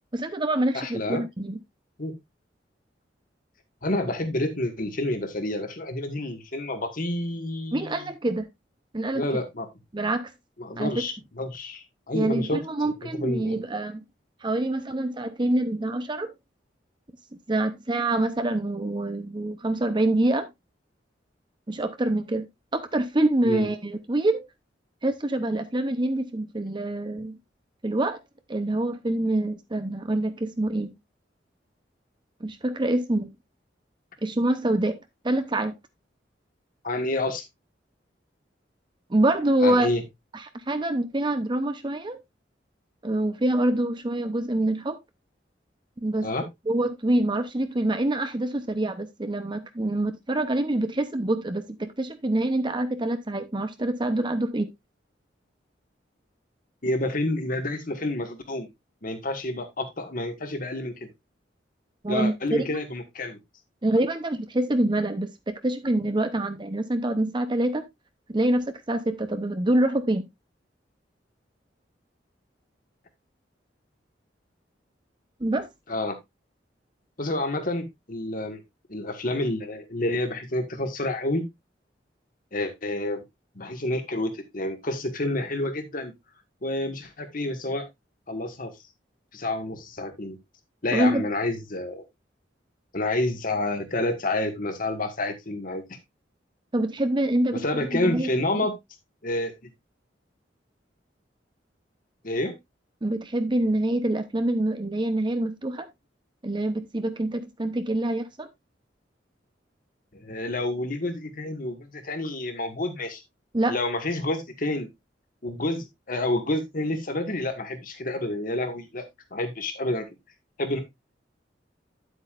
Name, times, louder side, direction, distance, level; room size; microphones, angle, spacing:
voice 1, 0.1-1.6 7.7-8.5 8.9-9.2 9.9-10.3 10.8-11.0 12.1-14.0 14.4-16.3 17.5-20.5 21.7-24.4 25.0-27.4 27.8-28.2 28.5-31.0 32.4-33.3 34.2-35.0 35.2-35.7 39.1-39.9 40.3-42.2 43.0-45.0 46.0-46.3 46.7-54.7 62.0-62.6 63.8-67.8 68.3-70.2 75.4-75.7 90.9-91.2 96.7-97.6 97.9-98.7 103.0-105.9 106.4-108.5 113.5-113.8, right 1 dB, 25° right, 0.8 m, -26 dB
voice 2, 0.7-1.2 2.0-2.1 3.8-8.1 9.1-9.7 10.6-12.6 12.8-13.6 23.5-23.7 36.8-37.4 39.6-40.0 46.2-46.5 56.8-58.7 59.0-61.1 62.1-63.4 75.9-76.2 77.2-78.6 78.9-81.4 82.5-83.2 83.6-86.1 86.6-87.8 88.3-88.7 89.3-90.4 90.8-92.0 92.9-96.0 97.5-98.7 99.2-99.5 102.2-102.6 110.1-113.2 113.7-114.9 115.4-119.0 119.3-120.1 120.6-120.8, left 1 dB, 50° left, 1.7 m, -29 dB
9.6 x 8.1 x 2.5 m
head